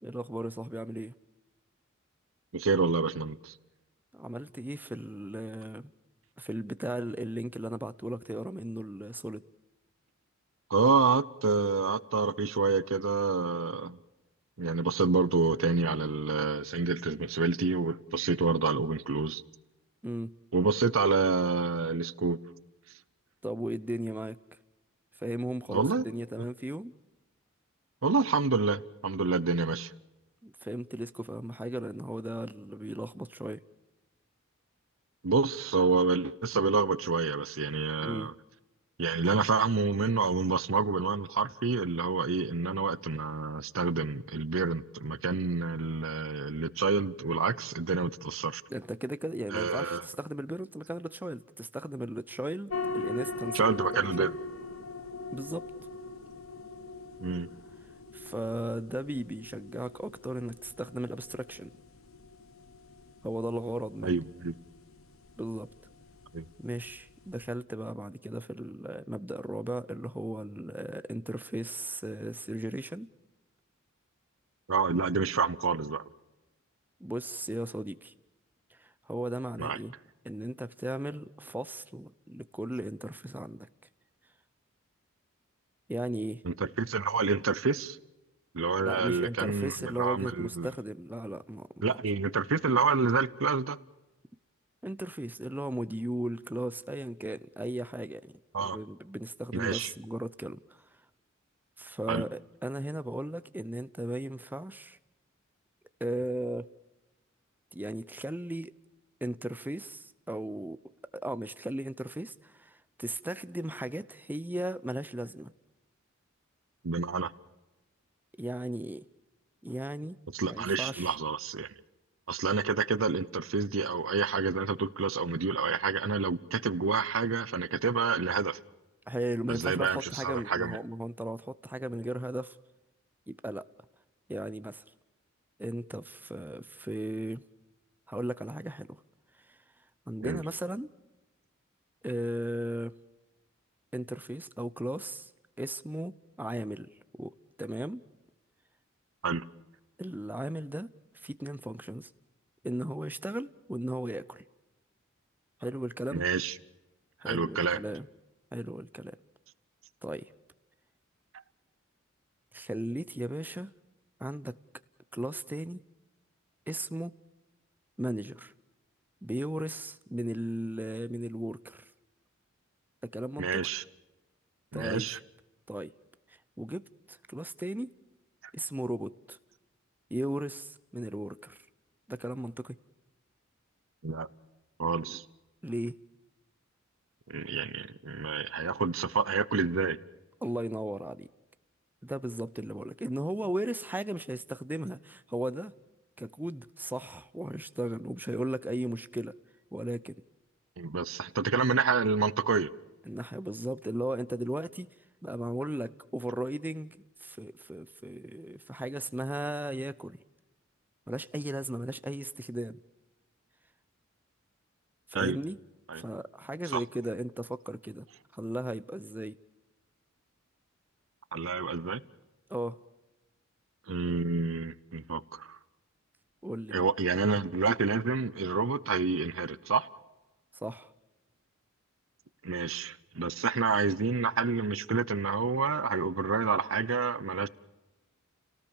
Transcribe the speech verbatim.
ايه الاخبار يا صاحبي؟ عامل ايه؟ بخير والله يا باشمهندس. عملت ايه في ال في البتاع ال- اللينك اللي انا بعته لك تقرا منه السوليد؟ اه قعدت قعدت اعرف فيه شويه كده. يعني بصيت برضو تاني على السنجل ريسبونسبيلتي، وبصيت برضو على الاوبن كلوز، امم وبصيت على السكوب. طب وايه الدنيا معاك؟ فاهمهم خلاص؟ والله الدنيا تمام فيهم؟ والله الحمد لله الحمد لله الدنيا ماشيه. فهمت الاسكو في اهم حاجه، لان هو ده اللي بيلخبط شويه. بص هو لسه بيلخبط شويه بس يعني امم يعني اللي انا فاهمه منه او من بصمجه بالمعنى الحرفي اللي هو ايه، ان انا وقت ما استخدم البيرنت مكان التشايلد والعكس الدنيا ما تتاثرش. انت كده كده يعني ما ينفعش تستخدم البيرنت مكان التشايلد، تستخدم التشايلد الانستنس تشايلد مكان البيرنت. البيرنت. بالظبط. مم. فده بي بيشجعك اكتر انك تستخدم الابستراكشن، هو ده الغرض منه. ايوه ايوه بالظبط. ايوه. ماشي، دخلت بقى بعد كده في المبدأ الرابع اللي هو الانترفيس سيرجريشن. اه لا ده مش فاهمه خالص بقى. بص يا صديقي، هو ده معناه ايه؟ معاك. ان انت بتعمل فصل لكل انترفيس عندك. يعني ايه؟ انترفيس اللي هو الانترفيس اللي هو لا مش اللي كان انترفيس اللي هو واجهة بنعمل. مستخدم، لا لا ما لا ما الانترفيس اللي هو اللي زي الكلاس ده. انترفيس اللي هو موديول كلاس ايا كان اي حاجة، يعني اه بن- بنستخدم ماشي. بس مجرد كلمة. حلو. فانا هنا بقولك ان انت ما ينفعش آه، يعني تخلي انترفيس او اه مش تخلي انترفيس تستخدم حاجات هي ملهاش لازمة. بمعنى. يعني ايه؟ يعني اصل لا ما معلش ينفعش. لحظه بس يعني. اصل انا كده كده الانترفيس دي او اي حاجه زي ما انت بتقول كلاس او موديول او اي حاجه، انا لو كاتب جواها حاجه فانا كاتبها لهدف. حلو، ما ينفعش فازاي بقى بقى مش تحط حاجة، هستخدم حاجه ما هو ما من. هو انت لو هتحط حاجة من غير هدف يبقى لا. يعني مثلا انت في في هقول لك على حاجة حلوة. عندنا مثلا اه انترفيس او كلاس اسمه عامل و- تمام. حلو. العامل ده فيه اتنين فانكشنز، ان هو يشتغل وان هو ياكل. حلو الكلام. ماشي. حلو حلو الكلام. الكلام. حلو الكلام. طيب، خليت يا باشا عندك كلاس تاني اسمه مانجر، بيورث من ال من الوركر. ده كلام منطقي. ماشي. طيب. ماشي. طيب، وجبت كلاس تاني اسمه روبوت، يورث من الوركر. ده كلام منطقي. لا خالص. ليه؟ يعني ما هياخد صفات هياكل ازاي؟ الله ينور عليك. ده بالظبط اللي بقولك، ان هو ورث حاجة مش هيستخدمها. هو ده ككود صح وهيشتغل ومش هيقولك اي مشكلة، ولكن بس انت بتتكلم من الناحيه المنطقيه. الناحية بالظبط اللي هو انت دلوقتي بقى معمول لك اوفر رايدنج في في في في حاجة اسمها ياكل، ملهاش اي لازمة، ملهاش اي استخدام. ايوه فاهمني؟ ايوه. فحاجة زي صح. كده انت فكر كده حلها يبقى ازاي. حلها يبقى ازاي؟ اه، امم نفكر. قول لي. هو- يعني انا دلوقتي لازم الروبوت هينهرت صح؟ صح. ماشي بس احنا عايزين نحل مشكله ان هو هيوفررايد على حاجه ملهاش.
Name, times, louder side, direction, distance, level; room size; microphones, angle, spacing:
voice 1, 0.0-1.1 4.1-5.9 6.4-9.4 20.0-20.4 23.4-24.4 25.2-26.9 30.4-33.6 38.0-38.3 48.7-54.3 55.3-55.6 58.1-61.7 63.2-64.2 65.4-65.7 66.6-73.1 77.0-78.1 78.7-80.0 80.2-83.7 85.9-86.4 88.8-92.0 94.8-98.3 98.6-100.6 101.8-105.0 106.0-106.7 107.7-108.7 109.2-110.8 111.1-115.5 118.4-119.0 119.6-120.2 120.5-121.1 129.1-132.6 133.3-133.7 134.3-134.8 135.6-137.4 138.1-139.0 139.5-139.6 140.1-140.9 142.0-142.9 143.9-145.3 145.6-146.9 147.2-147.3 147.6-148.0 150.0-152.1 152.6-154.4 155.6-156.2 157.2-158.1 158.5-159.2 160.0-160.3 162.5-163.7 164.2-164.5 165.1-165.8 166.7-167.1 168.0-168.5 169.2-171.8 173.0-173.7 174.7-175.2 175.7-175.9 176.6-178.0 178.5-179.4 180.1-181.6 182.1-182.7 185.0-185.2 185.6-186.0 190.4-191.3 192.0-195.7 196.2-199.3 199.7-200.2 203.0-204.9 205.2-210.2 211.1-212.8 215.1-215.6 216.0-218.0 218.3-219.4 222.5-222.8 226.4-226.9 230.5-230.9, right 1 dB, 10° right, 0.7 m, -36 dB
voice 2, 2.5-3.5 10.7-14.0 14.6-19.4 20.5-22.4 25.7-26.1 28.0-29.9 35.2-38.3 39.0-48.6 49.5-50.0 53.5-54.3 57.2-57.5 64.0-64.5 66.3-66.5 74.7-76.0 79.6-79.8 86.4-88.0 88.5-90.7 91.8-93.8 98.5-98.8 99.5-99.9 102.1-102.2 116.8-117.3 120.3-121.7 122.3-128.6 129.5-130.8 140.2-140.4 149.2-149.4 156.1-156.5 157.2-157.8 173.4-173.8 174.7-175.2 184.0-184.3 184.8-185.2 187.3-190.0 200.8-202.7 215.1-215.4 215.9-216.0 216.7-216.8 221.3-222.0 223.9-225.5 226.7-229.9 232.4-237.5, right 4 dB, 75° right, 0.8 m, -28 dB
sound 1, 52.7-67.5, left 3 dB, 90° left, 1.4 m, -41 dB
29.5 x 18.0 x 7.1 m
head